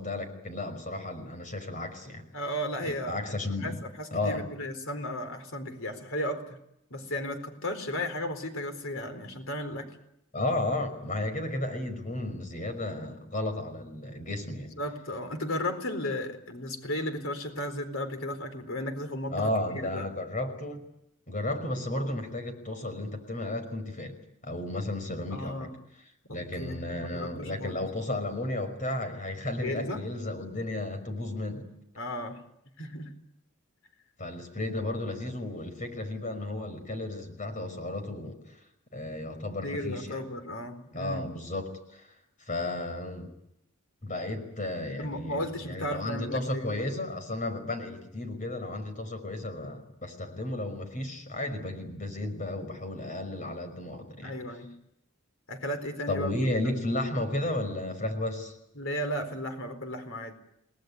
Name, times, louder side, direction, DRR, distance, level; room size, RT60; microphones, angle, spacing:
voice 1, 0.0-2.3 2.8-3.8 4.1-4.5 10.3-14.8 19.3-20.8 21.3-24.2 24.4-25.7 26.3-31.6 34.2-38.4 38.9-40.2 40.9-42.1 42.4-43.3 44.0-54.3 56.1-58.6, left 1 dB, 35° left, 7 dB, 5.5 m, -33 dB
voice 2, 2.3-6.6 6.9-9.9 14.7-20.1 25.3-25.7 26.3-27.9 29.6-30.0 32.0-32.4 32.8-33.1 39.6-41.2 45.0-46.8 54.2-54.7 55.5-56.3 58.8-60.3, left 1 dB, 65° left, 7 dB, 4.3 m, -35 dB
29.5 x 19.5 x 9.7 m, 0.81 s
head